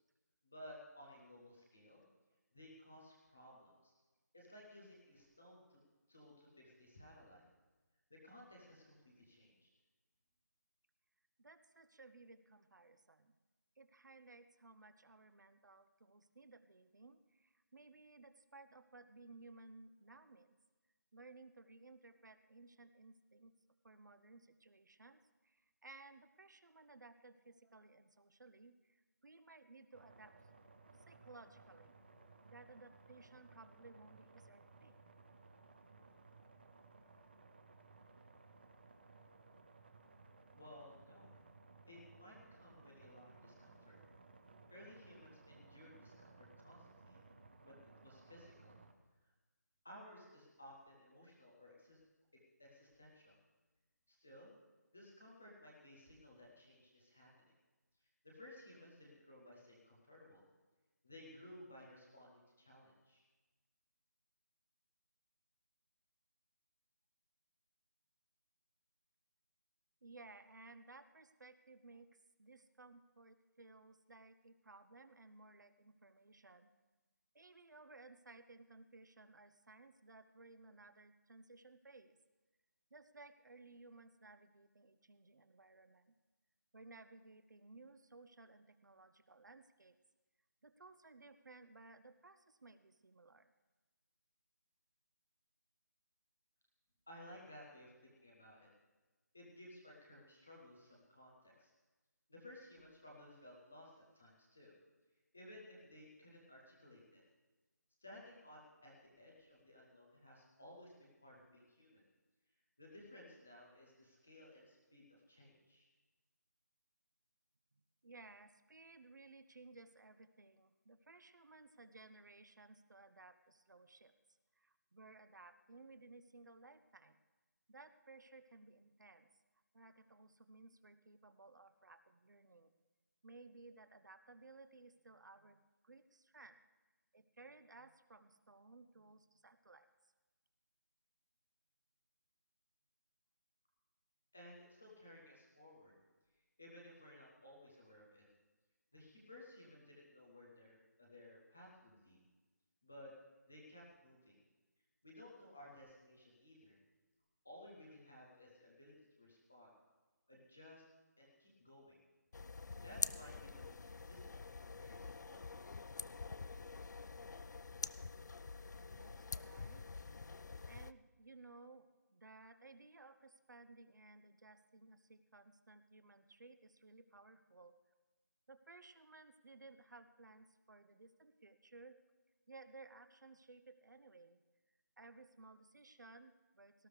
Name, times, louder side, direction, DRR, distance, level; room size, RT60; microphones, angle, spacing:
voice 1, 0.4-2.1 2.5-3.9 4.3-5.8 6.1-7.4 8.1-9.7 40.5-41.3 41.9-44.0 44.7-47.2 47.6-48.8 49.8-52.0 52.6-53.3 54.1-54.5 54.9-57.5 58.0-60.4 61.0-63.2 97.1-98.7 99.3-101.7 102.3-104.7 105.3-107.2 108.0-112.0 112.8-115.8 144.3-145.9 146.6-148.2 148.9-152.2 152.8-153.1 153.5-154.4 155.0-156.8 157.4-159.7 160.3-160.8 161.2-162.0 162.7-165.5, left 1 dB, 5° left, -4 dB, 0.3 m, -58 dB
voice 2, 11.4-13.4 13.8-20.6 21.1-23.6 23.8-30.4 31.1-32.0 32.5-35.0 70.0-76.7 77.3-82.2 82.9-86.2 86.7-90.0 90.6-93.5 117.7-124.1 124.6-127.2 127.7-129.3 129.7-132.7 133.2-136.6 137.1-139.9 168.9-169.9 170.7-177.8 178.5-182.0 182.5-184.4 185.0-186.9, right 3 dB, 80° right, 11 dB, 0.9 m, -59 dB
sound 1, 29.9-48.9, right 3 dB, 35° right, 0.8 m, -61 dB
sound 2, 162.3-170.9, left 4 dB, 70° left, 0.4 m, -46 dB
18.0 x 13.5 x 3.2 m, 1.2 s
figure-of-eight pair, 175°, 10 cm